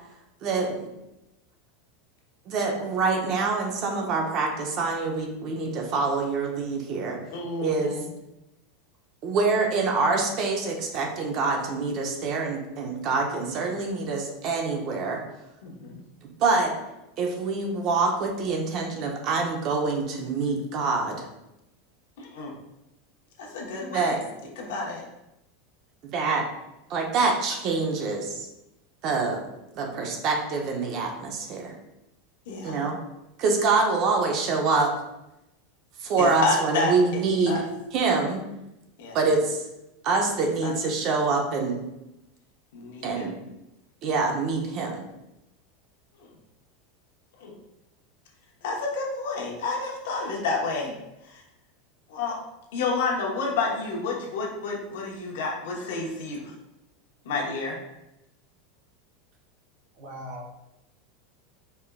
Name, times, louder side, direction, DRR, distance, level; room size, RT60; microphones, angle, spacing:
voice 1, 0.4-0.9 2.5-7.2 7.6-8.0 9.2-15.2 16.4-16.7 17.2-21.3 23.9-24.2 26.1-26.5 26.9-28.4 29.0-29.4 29.8-31.7 32.6-33.0 33.4-34.9 36.0-37.6 37.9-38.4 39.1-39.6 40.0-41.8 43.0-43.3 44.0-45.0, right 4 dB, 45° right, 2 dB, 0.7 m, -25 dB
voice 2, 7.3-8.0 15.6-16.0 22.2-22.5 23.4-24.2 24.6-25.0 32.5-32.9 36.2-36.9 37.5-37.6 39.0-39.2 40.6-40.7 42.7-43.3 47.4-47.5 48.6-50.9 51.3-51.4 52.1-52.4 52.7-56.5 57.2-57.8, left 3 dB, 80° left, -1 dB, 1.0 m, -30 dB
voice 3, 60.0-60.5, equal, 65° right, -1 dB, 1.2 m, -39 dB
4.3 x 3.4 x 2.3 m, 0.92 s
supercardioid pair, 145°, 0 cm